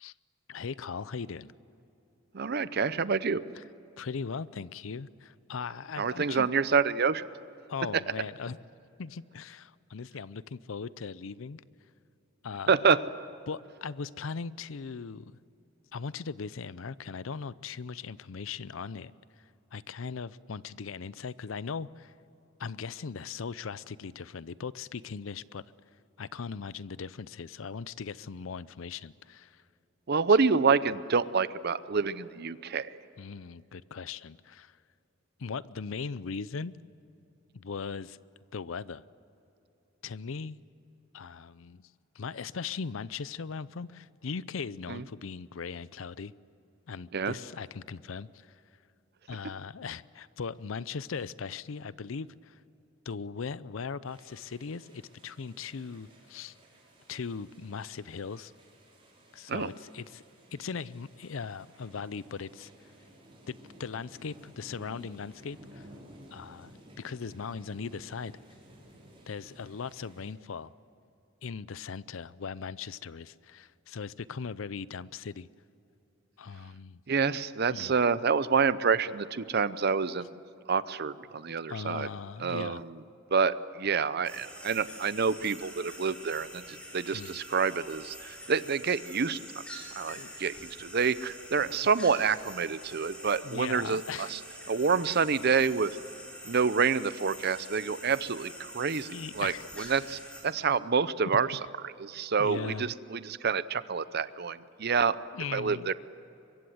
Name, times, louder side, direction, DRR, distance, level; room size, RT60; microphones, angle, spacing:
voice 1, 0.5-1.5 3.6-3.7 4.0-6.5 7.7-8.6 9.0-11.6 12.4-12.7 13.5-15.3 15.9-19.1 19.7-22.1 22.6-25.6 26.2-29.6 33.2-34.8 35.4-36.7 37.5-38.2 38.5-39.0 40.0-40.6 41.1-41.8 42.2-46.3 46.9-48.6 49.3-52.6 53.1-56.5 57.1-58.5 59.3-60.2 60.5-62.7 63.5-65.9 66.3-66.7 67.0-68.3 69.3-70.7 71.4-75.5 76.4-77.0 77.7-78.0 81.7-82.8 87.1-87.4 90.1-90.3 91.6-91.8 93.4-94.3 99.1-99.7 102.4-102.9 104.8-104.9 105.3-105.9, left 5 dB, 80° left, 18 dB, 0.6 m, -39 dB
voice 2, 2.3-3.4 6.0-7.3 12.7-13.0 30.1-32.9 44.9-45.0 47.1-47.4 59.5-59.7 77.1-80.3 80.7-82.1 82.4-82.9 83.3-89.4 89.7-94.4 94.7-95.9 96.4-105.2 105.5-105.9, right 5 dB, 55° right, 16 dB, 0.7 m, -28 dB
sound 1, 54.1-70.4, equal, 30° right, 6.0 m, -55 dB
sound 2, 84.2-100.4, equal, 5° left, 5.2 m, -46 dB
24.0 x 22.5 x 7.9 m, 2.9 s
head